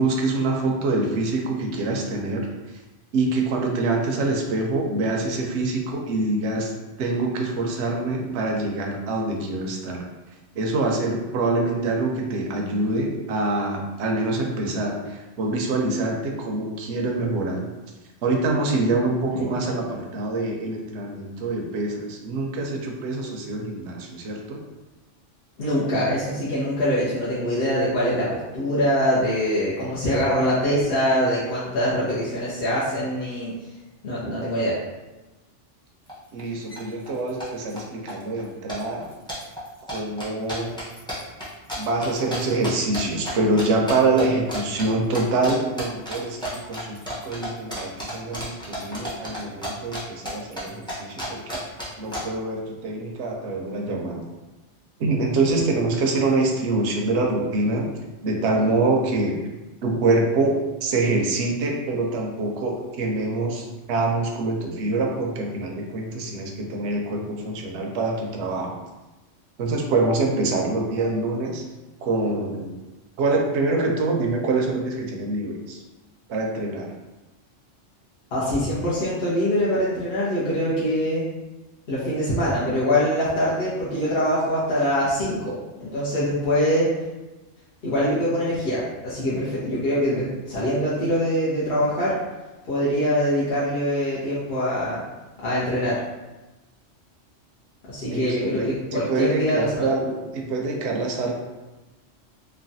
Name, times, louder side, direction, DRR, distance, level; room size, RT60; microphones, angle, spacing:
voice 1, 0.0-2.4 3.1-6.7 7.0-10.0 10.6-17.6 18.2-24.6 36.3-39.1 39.9-40.7 41.8-51.6 52.0-54.2 55.0-57.9 58.2-59.4 59.8-68.7 69.6-71.6 72.0-72.7 73.2-75.8 76.3-76.9 98.1-101.3, right 2 dB, 70° right, 0 dB, 0.8 m, -25 dB
voice 2, 25.6-33.5 34.0-34.7 55.5-55.6 78.3-81.2 81.9-86.9 87.8-92.2 92.7-95.0 95.4-96.0 97.9-99.9, equal, 60° left, -9 dB, 0.9 m, -23 dB
sound 1, 36.1-36.2 36.4-36.8 37.1-37.8 38.1-38.4 38.7-43.3 43.6-44.2 44.5-44.9 45.1-45.5 45.8-50.0 50.3-52.2, equal, 5° left, 0.7 m, -32 dB
3.1 x 2.2 x 2.6 m, 1.1 s
omnidirectional pair, 1.3 m